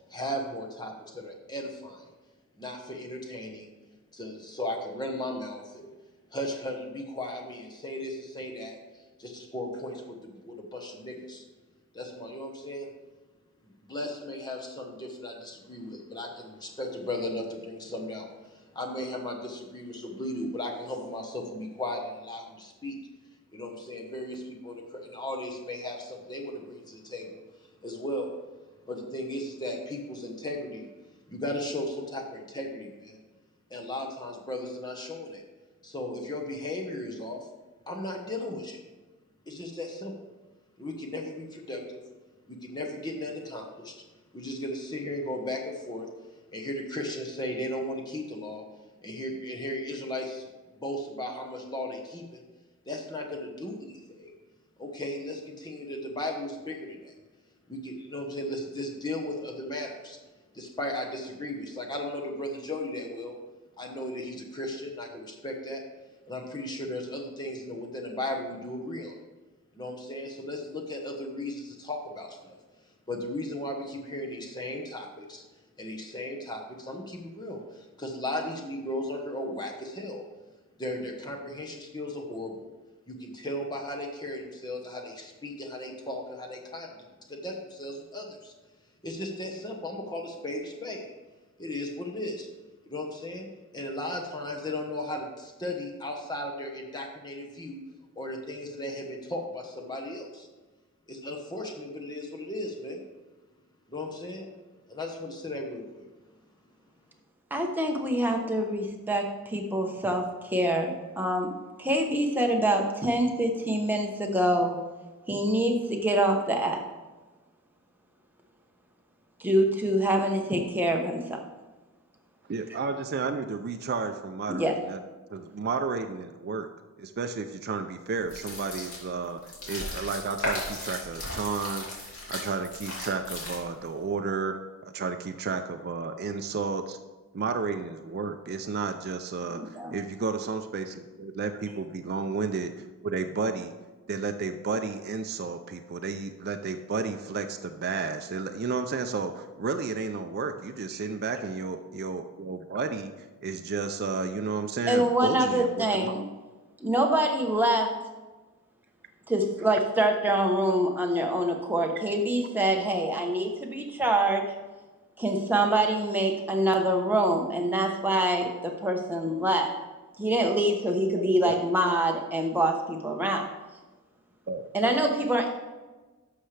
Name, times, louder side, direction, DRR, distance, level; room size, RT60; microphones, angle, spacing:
voice 1, 0.1-2.1 2.6-3.7 4.1-5.9 6.3-8.8 9.2-11.4 11.9-12.9 13.6-23.0 23.5-27.4 27.8-28.3 28.9-30.9 31.3-33.2 33.7-35.4 35.8-37.5 37.9-38.8 39.5-40.3 40.8-42.0 42.5-44.0 44.3-46.1 46.5-48.6 49.0-52.4 52.9-54.3 54.8-57.1 57.7-60.2 60.5-63.4 63.8-65.8 66.3-69.2 69.7-72.6 73.1-75.4 75.8-80.2 80.8-82.7 83.1-88.5 89.0-91.1 91.6-92.5 92.9-93.5 93.7-97.8 98.2-100.5 101.1-103.0 103.9-104.5 104.9-106.1, left 1 dB, 20° left, 1 dB, 1.1 m, -36 dB
voice 2, 107.5-111.5 111.8-114.8 115.3-116.8 119.4-121.4 124.5-124.7 139.5-139.9 154.9-156.2 156.8-157.9 159.3-164.4 165.2-169.7 170.2-173.4 174.7-175.5, right 1 dB, 10° right, 2 dB, 0.9 m, -25 dB
voice 3, 122.5-125.0 125.3-126.7 127.0-134.6 134.9-136.8 137.4-143.7 144.1-156.1 171.1-171.6 171.9-172.0 174.5-174.6, right 4 dB, 45° right, 8 dB, 0.4 m, -32 dB
sound 1, 128.2-133.9, left 1 dB, 70° left, 2.8 m, -36 dB
11.5 x 6.6 x 3.3 m, 1.2 s
head